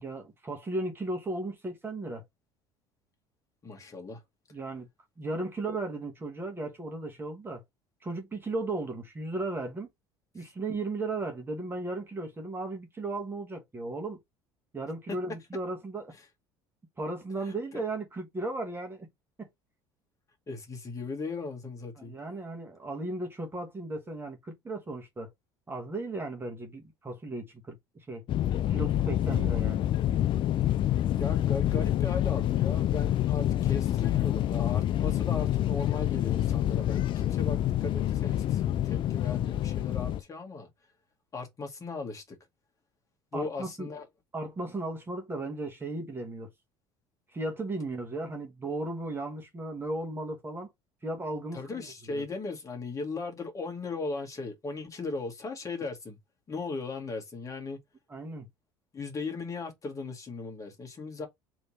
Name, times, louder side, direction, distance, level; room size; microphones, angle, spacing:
voice 1, 0.0-2.2 4.5-4.9 5.2-7.6 8.0-9.9 10.3-14.2 14.7-16.1 17.0-19.1 19.4-19.5 22.0-25.3 25.7-27.8 28.1-28.2 28.7-29.9 43.3-43.9 44.3-46.5 47.3-50.7 51.0-52.2 58.1-58.5, right 2 dB, 20° right, 1.3 m, -35 dB
voice 2, 3.6-4.2 17.5-17.8 20.5-22.1 31.0-40.7 41.3-42.2 43.3-44.1 51.5-56.2 56.5-57.8 58.9-61.3, left 3 dB, 30° left, 1.6 m, -37 dB
sound 1, 28.3-40.2, left 12 dB, 50° left, 0.4 m, -27 dB
3.3 x 3.1 x 4.2 m
supercardioid pair, 85°, 11 cm